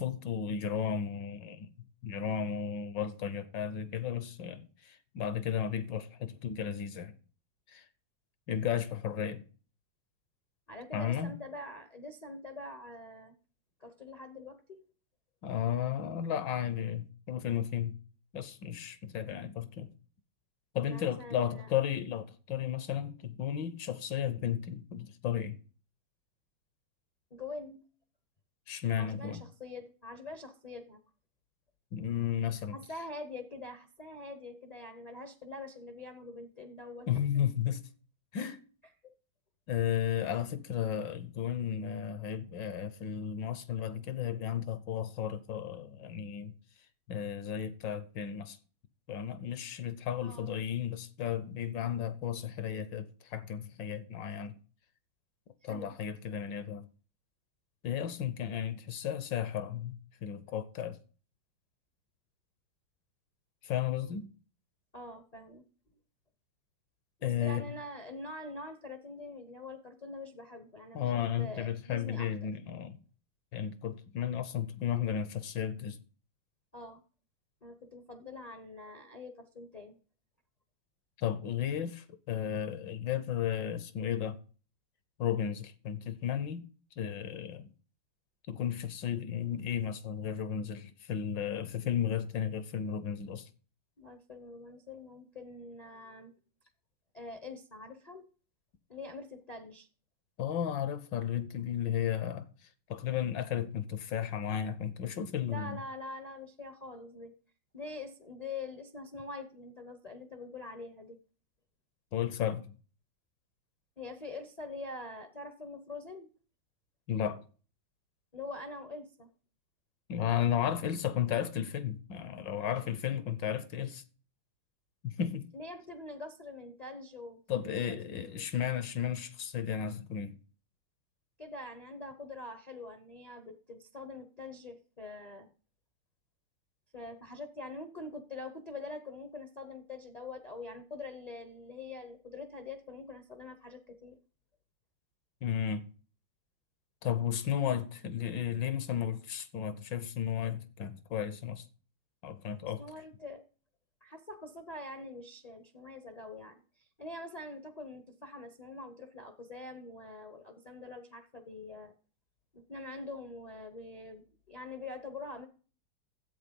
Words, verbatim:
صوت وإجرام وإجرام وبلطجة وحاجات زي كده، بس بعد كده ما بيكبر حياته بتبقى لذيذة يعني، يبقى عايش بحرية. على كده لسه فاهمة؟ متابع لسه متابع آه، كرتون لحد دلوقتي. آه لا عادي، كل فين وفين، بس مش متابع يعني كرتون. طب أنت يعني لو لو مثلا هتختاري لو تختاري مثلا تكوني شخصية في بنتين، كنت تختاري إيه؟ جوين. اشمعنى عجباني جوان؟ شخصيتها عجباني شخصيتها مم، مثلا. حاساها هادية كده حاساها هادية كده يعني ملهاش في اللبش اللي بيعملوا بنتين دوت. آه على فكرة، جوين آه هيبقى في المواسم اللي بعد كده هيبقى عندها قوة خارقة يعني، آه زي بتاعة بين مثلا. فاهمة؟ مش بتحول اه لفضائيين بس، بتاع- بيبقى عندها قوة سحرية كده بتتحكم في حاجات معينة، حلو. وتطلع حاجات كده من يدها. هي أصلا كان يعني تحسها ساحرة في القوة بتاعتها. فاهم قصدي؟ اه فاهمة. بس يعني آه انا النوع النوع الكراتين دي اللي هو الكرتون ده مش بحبه يعني آه، بحب أنت بتحب ديزني اكتر. ديزني آه. أنت كنت تتمنى أصلا تكون واحدة من شخصيات ديزني. اه انا كنت بفضلها عن اي كرتون تاني. طب غير آه غير آه اسمه إيه ده؟ روبنز، كنت تتمني ت- تكون في شخصية إيه إيه مثلا غير روبنزل في ال... في فيلم غير تاني غير فيلم روبنزل أصلا. نوع الفيلم الرومانسي ممكن آه، آه، إلسا عارفها اللي هي أميرة التلج. آه عارفها البنت دي اللي هي تقريبا أكلت من تفاحة معينة، كنت بشوف لا ال... لا لا لا مش هي خالص دي. دي اس- دي اللي اسمها سنو وايت اللي انت قصد اللي انت بتقول عليها دي. هو الفرق. هي في إلسا اللي هي تعرف فيلم فروزن لا، اللي هو أنا وإلسا. أنا لو عارف إلسا كنت عرفت الفيلم، آه، لو عارف الفيلم كنت عرفت إلسا. اللي هي بتبني قصر من تلج طب وبتتولد في إيه إيه- اشمعنى اشمعنى الشخصية دي أنا عايز تكون إيه؟ كده يعني عندها قدرة حلوة إن هي بت- بتستخدم التلج في في في حاجات يعني ممكن كنت لو كنت بدالها كنت ممكن استخدم التلج دوت او يعني القدرة اللي اللي هي قدرتها ديت كنت ممكن استخدمها في حاجات كتير. مم. طب وسنو وايت ليه, ليه مثلا ما قلتش سنو وايت؟ شايف سنو وايت كانت كويسة مثلا أو كانت سنو أفضل. وايت حاسة قصتها يعني مش مش مميزة قوي يعني ان هي مثلا بتاكل من تفاحة مسمومة وتروح لأقزام و- والأقزام دول مش عارفة بي... بتنام عندهم وبي... يعني بيعتبروها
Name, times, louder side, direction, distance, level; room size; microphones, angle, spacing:
voice 1, 0.0-1.7 2.0-7.1 7.7-7.8 8.5-9.4 10.9-11.4 15.4-18.0 18.3-19.9 20.7-25.6 28.7-29.4 31.9-32.8 37.1-37.8 38.3-38.6 39.7-46.6 47.1-48.6 49.1-54.6 55.6-56.9 57.8-60.0 60.2-61.0 63.6-64.3 67.2-67.7 70.9-73.0 73.5-76.0 81.2-84.4 85.2-86.7 87.0-87.7 88.5-93.5 100.4-102.5 102.9-105.8 112.1-112.7 117.1-117.4 120.1-124.0 125.0-125.5 127.5-130.3 145.4-145.8 147.0-151.6 152.2-152.8, left 9 dB, 70° left, 1.4 m, -34 dB
voice 2, 10.7-13.4 13.8-14.9 20.9-21.7 27.3-27.8 29.0-31.0 32.7-37.4 39.0-39.1 50.2-50.5 55.7-55.9 64.9-65.7 67.2-72.3 76.7-77.0 77.6-80.0 94.0-96.3 97.1-98.2 98.9-99.9 105.5-107.3 107.7-111.2 114.0-116.3 118.3-119.3 122.6-122.9 125.5-127.4 127.7-128.4 131.4-135.5 136.9-144.2 152.8-153.4 154.0-161.9 162.5-165.5, left 2 dB, 45° left, 0.5 m, -44 dB
11.0 x 8.2 x 5.2 m
omnidirectional pair, 2.2 m